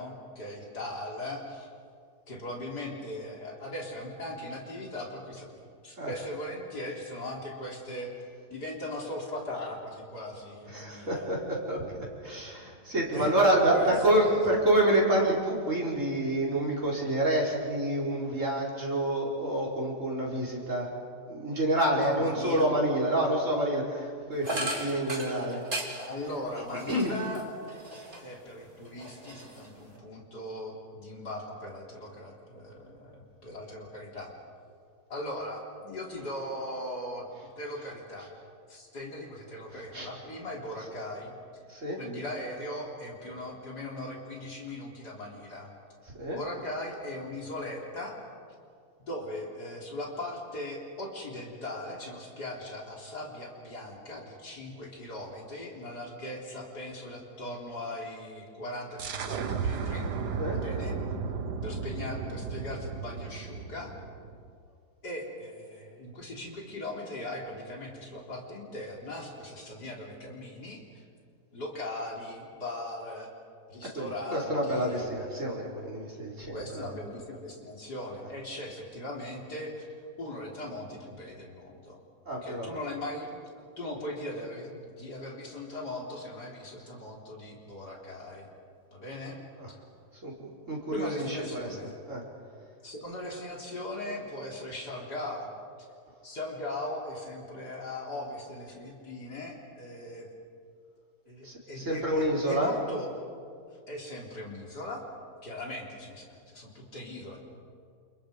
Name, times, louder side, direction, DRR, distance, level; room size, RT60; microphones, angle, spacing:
voice 1, 0.0-1.7 2.3-8.1 8.5-11.3 13.1-14.5 22.0-22.7 26.0-27.4 28.2-34.3 35.1-37.3 37.6-38.3 38.7-41.4 42.0-45.7 46.3-48.2 49.1-60.1 60.5-60.9 61.6-63.9 65.0-71.0 71.5-73.3 73.7-75.0 76.5-79.9 80.2-82.0 82.4-83.4 83.8-88.5 88.9-89.4 90.9-92.0 92.8-95.5 96.2-100.3 101.3-103.1 103.9-105.1 105.4-107.4, left 1 dB, 60° left, -1 dB, 4.3 m, -39 dB
voice 2, 6.0-6.4 10.6-11.8 12.2-20.9 21.3-25.6 26.1-26.2 26.6-27.2 28.0-28.1 36.2-36.3 37.4-37.5 38.2-38.3 39.7-40.1 40.8-40.9 41.7-42.0 46.2-46.4 60.4-60.6 73.9-76.9 78.2-78.3 82.2-82.8 89.6-89.8 90.2-92.2 101.4-102.8, right 1 dB, 40° right, -3 dB, 4.9 m, -28 dB
sound 1, 24.4-28.4 28.8-30.0, right 1 dB, 25° right, 3.7 m, -37 dB
sound 2, 59.0-64.5, right 5 dB, 65° right, 1.8 m, -34 dB
29.0 x 29.0 x 5.3 m, 2.2 s
omnidirectional pair, 1.9 m